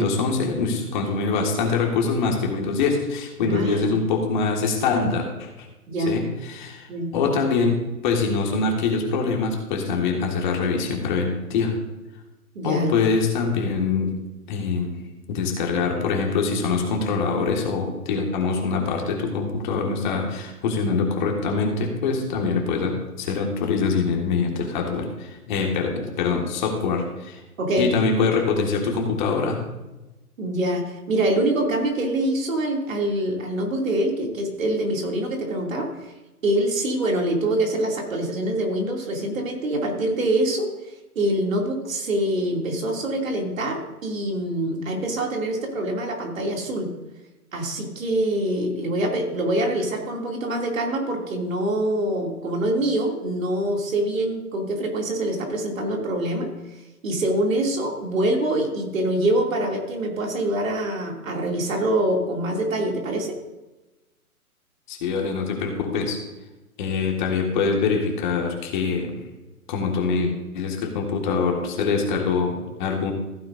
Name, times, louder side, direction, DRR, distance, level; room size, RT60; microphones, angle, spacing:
voice 1, 0.0-5.7 6.1-6.9 7.1-11.8 12.6-14.1 14.5-15.0 15.3-27.4 27.8-29.6 64.9-66.2 66.8-69.1 69.7-73.1, left 4 dB, 30° left, 2 dB, 1.8 m, -24 dB
voice 2, 3.4-3.9 5.9-6.2 6.9-7.1 12.5-12.9 27.6-27.9 30.4-35.9 36.4-40.7 41.1-46.9 47.5-56.5 57.0-63.4, right 1 dB, 60° right, 1 dB, 2.8 m, -25 dB
15.0 x 8.9 x 2.6 m, 1.1 s
hypercardioid pair, 150°, 45 cm